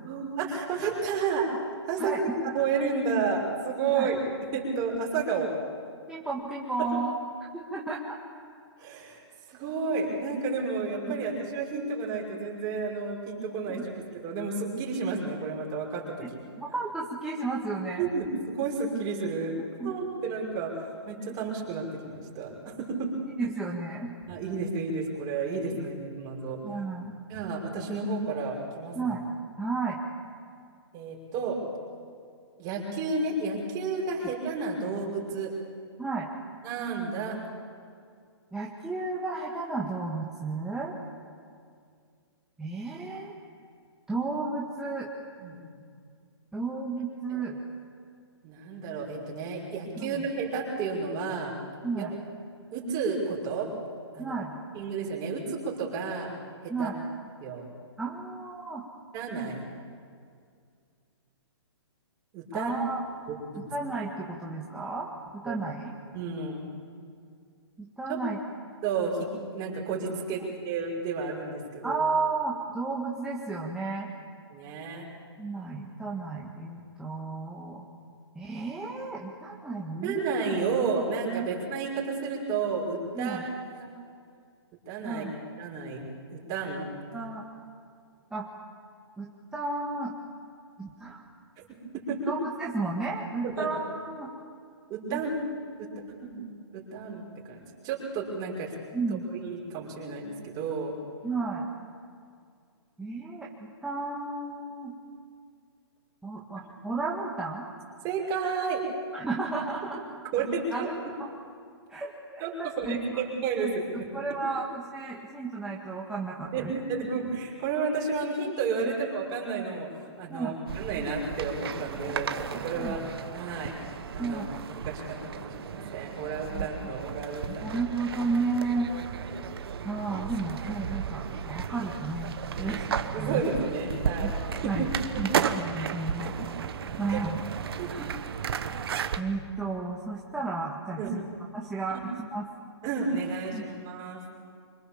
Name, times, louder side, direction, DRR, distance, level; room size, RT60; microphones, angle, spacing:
voice 1, 0.0-1.5 1.9-4.2 4.5-5.5 8.8-9.2 9.5-16.1 18.0-19.6 19.8-23.1 24.3-26.6 27.3-29.1 30.9-31.6 32.6-35.5 36.6-37.4 45.4-45.6 47.3-47.4 48.4-51.5 51.9-52.1 52.7-53.7 54.1-54.4 54.7-56.3 56.6-56.9 57.4-57.6 59.1-59.6 62.3-62.7 63.5-63.6 65.5-65.6 66.1-66.6 68.8-69.3 69.5-72.0 74.5-75.1 80.0-83.4 83.7-83.9 84.9-85.2 85.6-86.0 86.3-86.9 91.6-91.7 91.9-92.2 93.4-93.7 94.9-95.3 95.8-95.9 96.2-96.4 96.9-98.7 99.3-100.9 108.0-108.8 110.3-110.9 112.4-114.1 116.5-123.0 123.4-123.7 124.1-124.4 124.8-127.8 132.5-132.8 133.1-134.3 134.6-135.4 136.4-136.5 137.1-137.2 137.8-137.9 140.9-141.1 141.9-142.0 142.8-144.2, right 4 dB, 25° right, -2 dB, 5.8 m, -31 dB
voice 2, 2.0-2.5 3.9-4.1 6.1-7.1 7.5-8.2 11.0-11.2 13.7-13.8 16.2-16.3 16.6-18.0 19.8-20.0 23.4-24.1 26.6-27.2 28.9-29.3 29.6-30.0 36.0-36.3 38.5-40.9 42.6-43.3 44.1-45.1 46.5-47.6 50.0-50.3 51.8-52.1 54.2-54.5 56.7-57.0 58.0-58.8 62.5-63.0 63.6-65.1 65.3-65.9 67.8-68.4 71.8-74.1 75.4-77.9 78.4-80.2 83.1-83.4 85.0-85.3 87.1-87.4 88.3-88.5 89.2-90.2 90.8-91.2 92.3-94.3 95.1-95.2 95.8-96.0 98.9-99.3 101.2-101.7 103.0-104.9 106.2-107.7 109.1-110.0 110.7-110.9 111.2-111.3 111.9-113.2 113.6-113.7 114.1-116.7 120.3-120.5 122.7-123.0 124.2-124.5 126.5-126.9 127.5-128.9 129.8-132.3 132.6-133.4 134.2-134.3 134.6-134.9 135.2-136.3 137.0-137.4 137.9-138.1 138.5-138.8 139.2-141.2 141.5-142.0 142.3-142.5 143.5-143.6, right 3 dB, 5° right, -4 dB, 1.9 m, -33 dB
sound 1, 120.7-139.2, right 7 dB, 60° right, 1.4 m, -34 dB
25.5 x 22.5 x 7.3 m, 2.2 s
hypercardioid pair, 145°, 14 cm